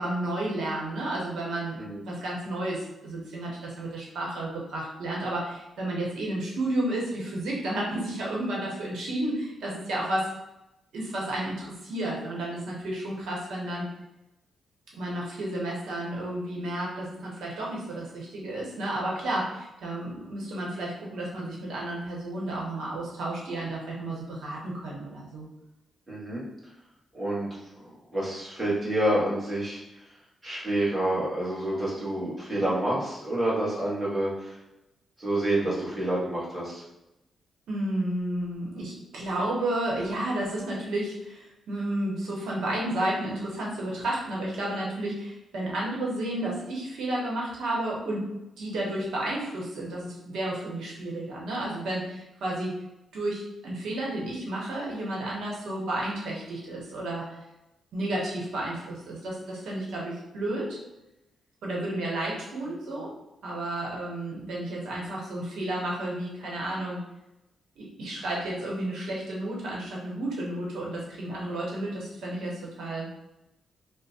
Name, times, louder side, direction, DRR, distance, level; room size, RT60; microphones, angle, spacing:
voice 1, 0.0-10.3 10.9-13.9 14.9-25.4 37.7-48.3 48.6-52.8 53.1-57.4 57.9-60.8 61.6-63.1 63.4-67.0 67.8-73.1, right 1 dB, 85° right, -3 dB, 0.8 m, -32 dB
voice 2, 26.1-26.4 27.1-27.5 27.8-30.0 30.4-34.6 35.2-36.8, right 1 dB, 15° right, -8 dB, 1.4 m, -28 dB
3.3 x 2.0 x 4.0 m, 0.92 s
cardioid pair, 125°, 0 cm